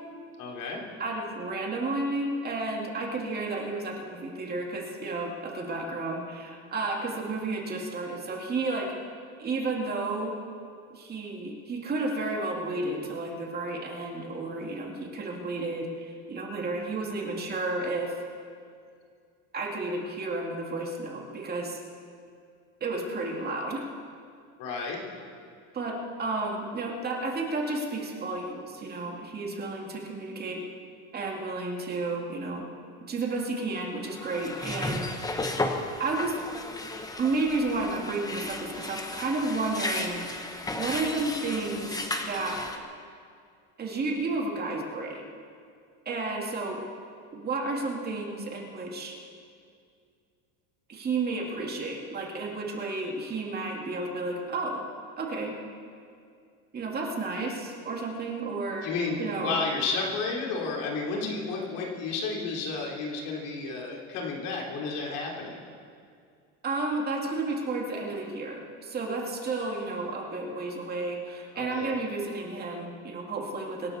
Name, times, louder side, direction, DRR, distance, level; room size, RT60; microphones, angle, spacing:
voice 1, 0.4-0.8 24.6-25.0 58.8-65.6 71.5-72.0, left 4 dB, 60° left, -2 dB, 3.9 m, -32 dB
voice 2, 1.0-9.0 9.4-10.4 10.9-18.2 19.5-21.8 22.8-23.8 25.7-30.6 31.1-32.7 33.1-35.1 36.0-36.4 37.2-42.6 43.8-45.2 46.1-46.8 47.3-49.1 50.9-54.9 55.2-55.5 56.7-58.9 59.2-59.6 66.6-74.0, right 3 dB, 25° right, 0 dB, 2.4 m, -32 dB
sound 1, 34.1-42.8, left 2 dB, 10° left, 1.2 m, -34 dB
25.0 x 11.5 x 4.3 m, 2.3 s
cardioid pair, 140°, 36 cm